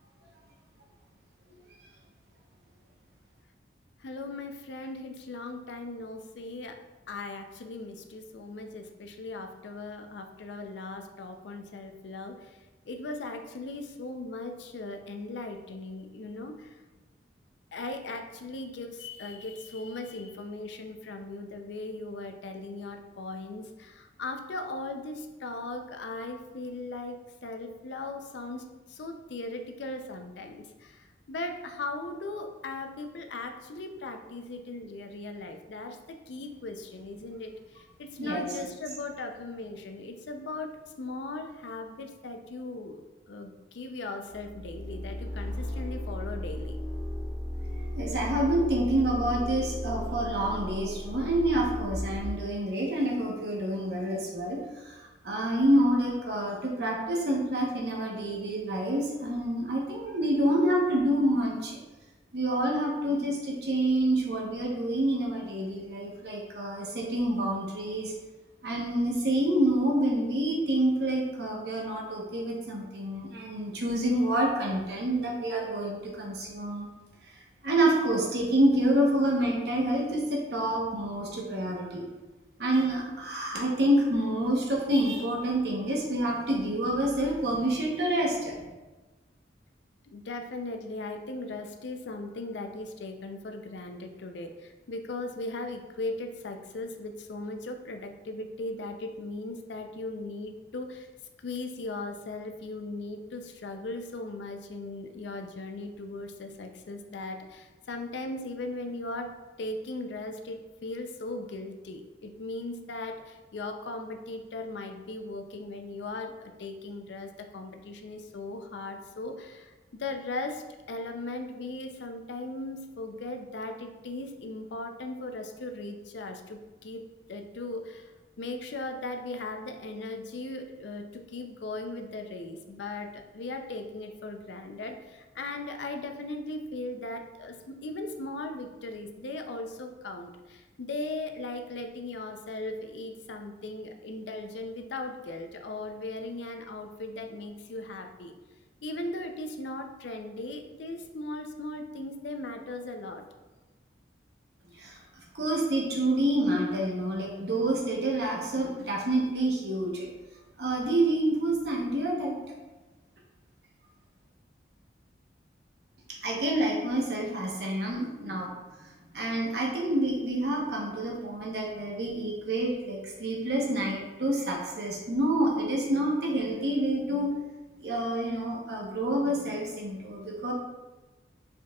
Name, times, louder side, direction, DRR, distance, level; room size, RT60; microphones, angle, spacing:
voice 1, 4.0-6.8 7.1-12.6 12.9-16.8 17.7-43.0 43.3-46.8 90.1-101.1 101.4-109.3 109.6-127.0 127.3-128.1 128.4-148.3 148.8-153.2 154.9-155.0, left 2 dB, 80° left, 5 dB, 0.5 m, -38 dB
sound 1, 44.3-52.3, left 1 dB, 40° left, 0.8 m, -35 dB
voice 2, 47.9-55.0 55.2-61.8 62.3-68.1 68.6-76.9 77.6-82.0 82.6-88.5 154.8-154.9 155.3-160.1 160.6-162.4 166.2-168.5 168.8-168.9 169.1-177.3 177.8-180.5, right 1 dB, 65° right, -1 dB, 0.9 m, -28 dB
4.7 x 4.5 x 2.3 m, 1.2 s
head